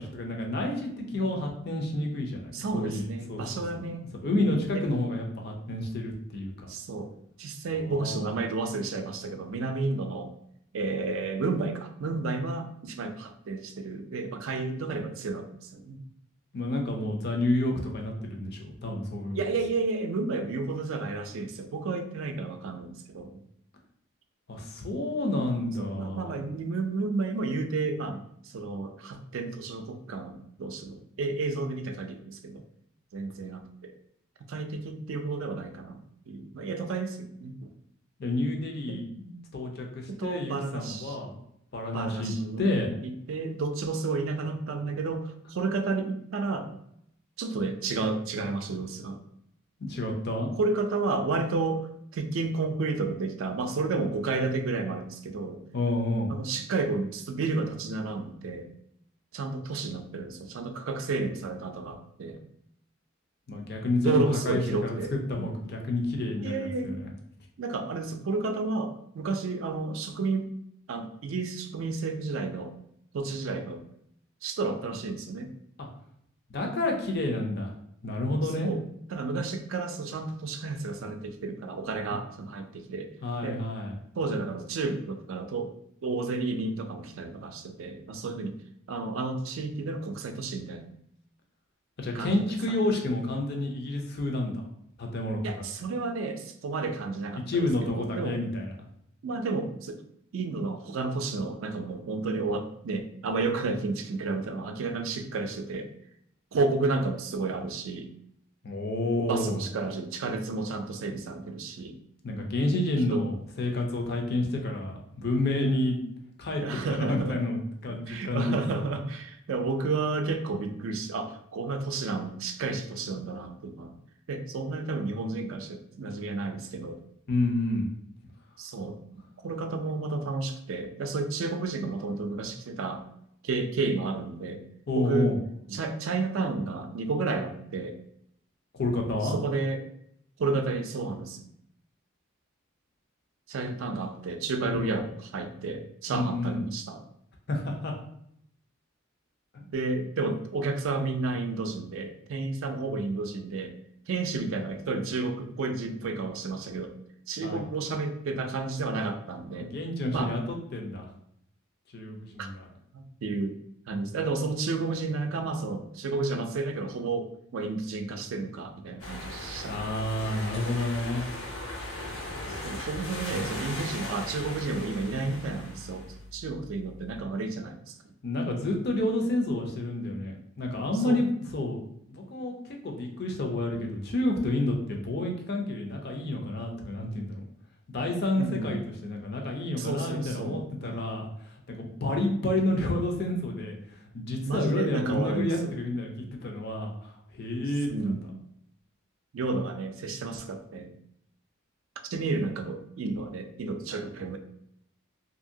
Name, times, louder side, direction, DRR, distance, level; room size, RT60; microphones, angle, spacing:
voice 1, 0.0-3.8 4.2-6.7 7.9-8.3 16.5-19.4 24.5-26.3 38.2-41.4 41.7-42.3 42.6-42.9 49.8-50.5 55.7-56.3 63.5-67.1 75.8-75.9 76.5-77.7 78.0-78.7 83.2-83.9 92.0-94.7 95.0-95.4 97.4-98.7 108.6-109.6 112.2-116.0 116.4-118.8 127.3-127.9 134.9-135.4 138.7-139.4 144.7-145.0 146.1-146.6 147.5-147.9 149.5-149.6 157.4-157.6 159.6-161.1 161.9-162.7 169.7-171.3 178.2-181.8 182.1-187.4 187.9-193.8 194.1-197.9, left 1 dB, 50° left, 1 dB, 0.5 m, -30 dB
voice 2, 2.5-4.1 4.3-4.9 6.7-7.1 7.4-10.3 10.7-16.0 19.3-23.4 25.8-32.6 33.1-33.9 34.5-37.7 38.9-39.0 40.1-41.2 41.9-42.7 43.0-46.7 47.4-49.2 50.5-55.6 56.3-58.7 59.3-62.4 64.0-65.1 66.4-67.0 67.6-70.5 70.9-72.7 73.1-73.8 74.4-75.5 78.6-78.8 79.1-83.1 83.4-83.6 84.2-85.7 86.0-88.6 88.9-90.9 92.1-92.8 95.4-98.4 99.2-100.0 100.3-105.9 106.5-108.1 109.3-112.0 113.1-113.2 116.6-117.4 117.9-124.0 124.3-127.0 128.6-129.0 129.4-133.0 133.4-134.6 134.9-135.3 135.7-138.0 139.2-139.8 140.4-141.5 143.5-147.0 149.7-153.8 154.1-157.0 157.3-159.7 160.1-160.3 162.4-162.5 162.9-163.6 163.9-169.9 172.5-177.9 181.0-181.2 188.4-188.8 189.7-190.6 194.5-195.7 197.9-198.3 199.3-201.0 202.0-204.4, right 3 dB, 70° right, 7 dB, 0.4 m, -31 dB
Waves and seagulls, 169.0-177.2, left 1 dB, 80° left, 0.8 m, -38 dB
2.8 x 2.7 x 2.6 m, 0.72 s
head